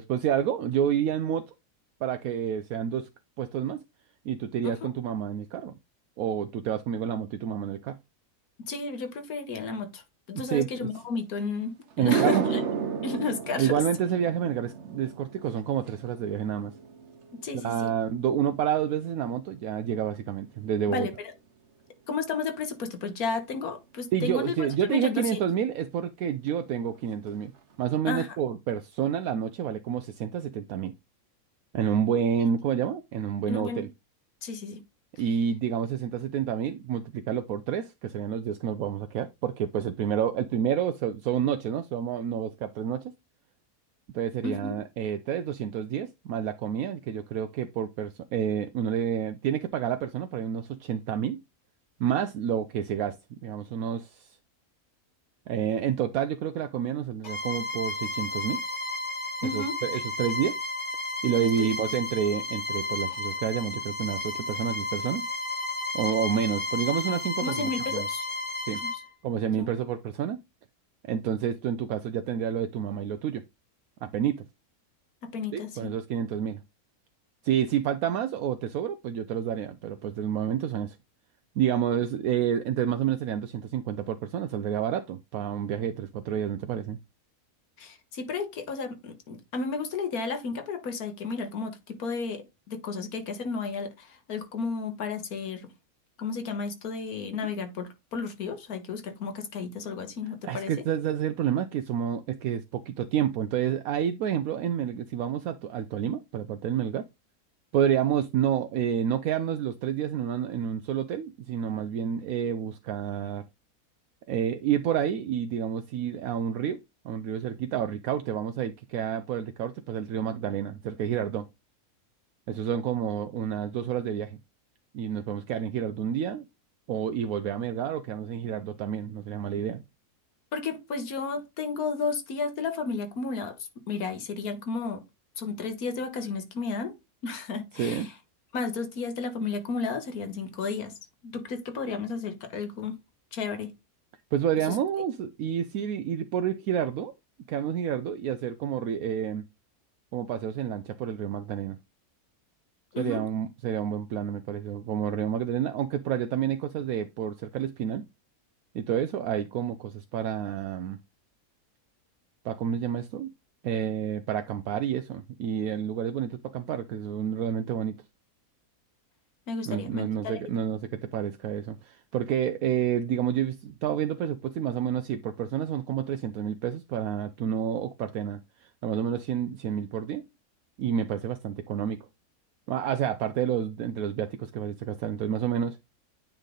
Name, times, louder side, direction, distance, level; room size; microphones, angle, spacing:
voice 1, 0.0-1.4 2.0-3.1 3.4-3.8 4.2-5.7 6.2-8.0 10.5-10.9 12.0-12.4 13.6-16.7 17.5-21.1 24.1-27.5 27.8-30.9 31.7-33.9 35.2-43.1 44.1-51.4 52.0-53.2 53.4-54.3 55.5-58.6 59.4-60.5 61.2-65.2 65.9-68.1 68.6-68.8 69.2-70.4 71.0-73.4 74.0-74.4 75.5-76.6 77.4-81.0 81.6-87.0 100.4-107.1 107.7-113.4 114.3-116.8 117.0-121.5 122.5-124.4 124.9-126.4 126.9-129.8 137.7-138.1 144.3-147.1 147.5-149.4 150.1-151.8 153.0-158.0 158.7-161.0 162.4-163.3 163.6-168.0 169.7-178.4 178.8-180.2 180.8-182.1 182.7-185.8, right 9 dB, 75° right, 1.0 m, -29 dB
voice 2, 8.7-10.0 10.3-12.6 13.0-13.8 17.4-17.9 20.9-21.3 22.1-24.5 24.9-25.4 28.0-28.4 33.5-33.8 34.4-34.8 44.4-44.8 59.4-59.7 61.4-61.7 67.4-68.2 68.8-68.9 69.6-69.7 75.2-75.9 87.8-95.7 96.2-100.7 130.5-133.5 133.9-135.0 135.4-136.9 137.2-138.1 138.5-140.9 141.2-143.0 143.3-143.7 144.7-144.8 152.9-153.2 169.5-170.4, left 4 dB, 80° left, 1.7 m, -33 dB
sound 1, 11.4-11.5 11.9-20.4 20.7-21.1 24.7-24.8 26.5-26.6 26.9-27.0 27.3-27.8, right 6 dB, 55° right, 1.2 m, -34 dB
Bowed string instrument, 57.2-69.0, left 2 dB, 35° left, 1.3 m, -33 dB
9.0 x 3.3 x 3.8 m
omnidirectional pair, 1.6 m